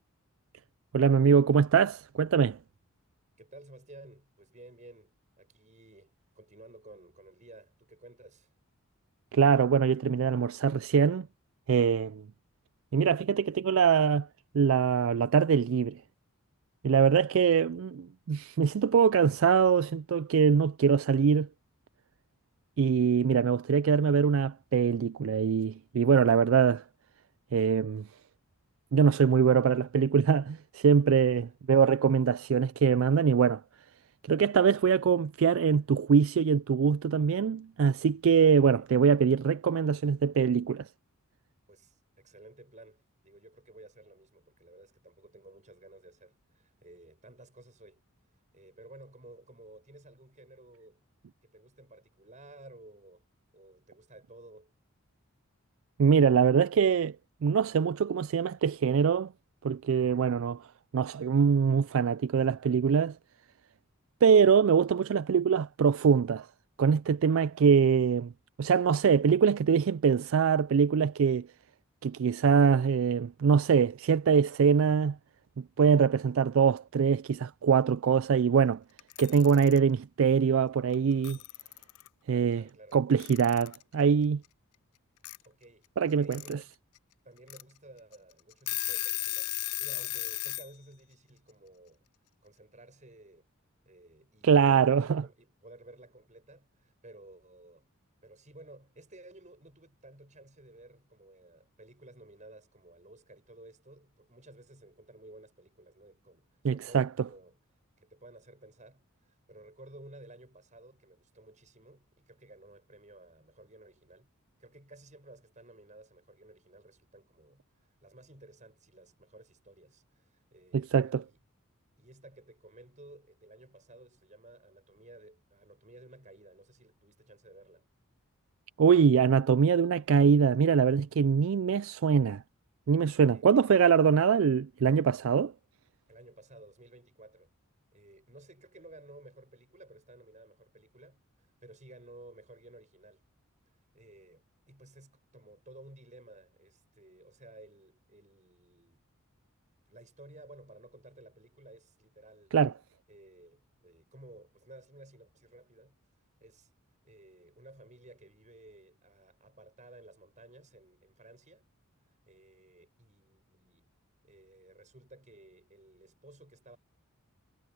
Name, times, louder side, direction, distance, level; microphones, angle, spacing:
voice 1, 0.9-2.6 9.3-11.3 11.7-12.2 12.9-14.3 14.5-16.0 16.8-21.5 22.8-26.8 27.5-28.1 28.9-33.6 34.3-40.9 56.0-57.2 57.4-59.3 59.6-60.6 60.9-63.2 64.2-66.5 66.8-68.3 68.6-71.5 72.0-75.2 75.6-78.8 79.2-81.4 82.3-82.6 82.9-84.4 86.0-86.6 94.4-95.2 106.6-107.1 120.7-121.2 128.8-132.4 132.9-135.5 152.5-152.7, right 6 dB, 65° right, 0.4 m, -23 dB
voice 2, 3.4-8.5 31.2-31.5 38.5-38.9 41.7-48.0 48.5-51.0 51.4-53.3 53.5-54.7 82.3-83.0 85.4-86.7 87.2-92.1 92.4-93.5 93.8-97.9 98.2-107.6 108.0-114.3 114.6-117.7 118.0-121.4 122.0-127.9 133.3-133.7 136.1-137.5 137.9-143.2 143.9-149.1 149.9-152.6 153.1-156.0 156.4-156.7 157.0-161.7 162.3-163.9 164.2-166.8, right 2 dB, 35° right, 7.7 m, -54 dB
Alarm / Clock, 79.0-79.8 80.9-81.0 81.2-82.1 83.2-83.8 85.2-85.4 86.1-86.5 87.0-87.1 87.5-87.6 88.1-88.2 88.5-90.7, left 22 dB, 90° left, 0.3 m, -35 dB
head